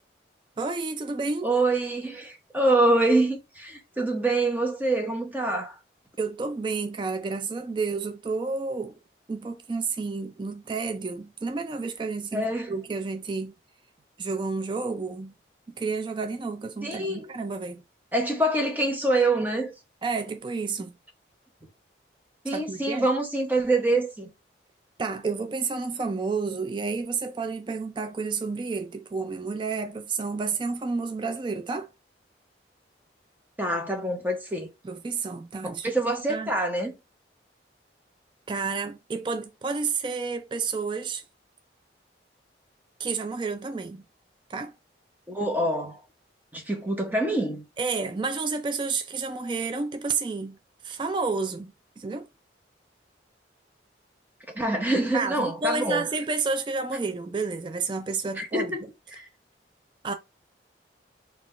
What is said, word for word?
Oi, tudo bem? Oi, oi, tudo bem? E você? Como tá? Eu tô bem, cara, graças a Deus. Eu tô um pouquinho assim no tédio. Lembra de uma vez que a gente se encontrou É, que a gente jogou um jogo? Eu queria jogar de novo, porque eu tô no tédio. sim, Caramba, velho. é tipo aquele Quem Sou Eu, né? É, tipo isso. Sabe Sim, como é que sim, é? vamos sim fazer desse. Tá, eu vou pensar num famoso e aí você pode me perguntar coisas sobre ele, tipo homem, mulher, profissão. Vai ser um famoso brasileiro, tá? Tá, tá bom, pode ser. Profissão, tá? Vamos Deixa ver eu se eu vou pensar. acertar, né? Cara, e pode, pode ser pessoas que já morreram também, tá? Ó, ó, dificulta pra mim. É, mas vão ser pessoas que já morreram, tipo assim, famoso, entendeu? Cara, Tá, vamos não, tá começar bom. assim, pessoas que já morreram. Beleza, vai ser uma pessoa aqui perdida. Ah,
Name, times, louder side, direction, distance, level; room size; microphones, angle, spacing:
voice 1, 0.6-1.5 6.2-9.0 9.3-13.5 14.2-15.3 15.7-17.8 20.0-20.9 22.5-23.1 25.0-31.9 34.8-36.6 38.5-41.2 43.0-44.0 44.5-44.7 47.8-50.6 50.8-52.3 55.1-58.7 60.0-60.1, right 4 dB, 25° right, 0.3 m, -30 dB
voice 2, 1.4-5.8 12.3-12.7 16.8-17.3 18.1-19.7 22.4-24.3 33.6-34.7 35.8-37.0 45.3-46.0 46.5-47.6 54.6-56.1 58.4-58.8 59.1-59.2, right 2 dB, 10° right, 0.9 m, -25 dB
4.1 x 2.3 x 4.1 m
head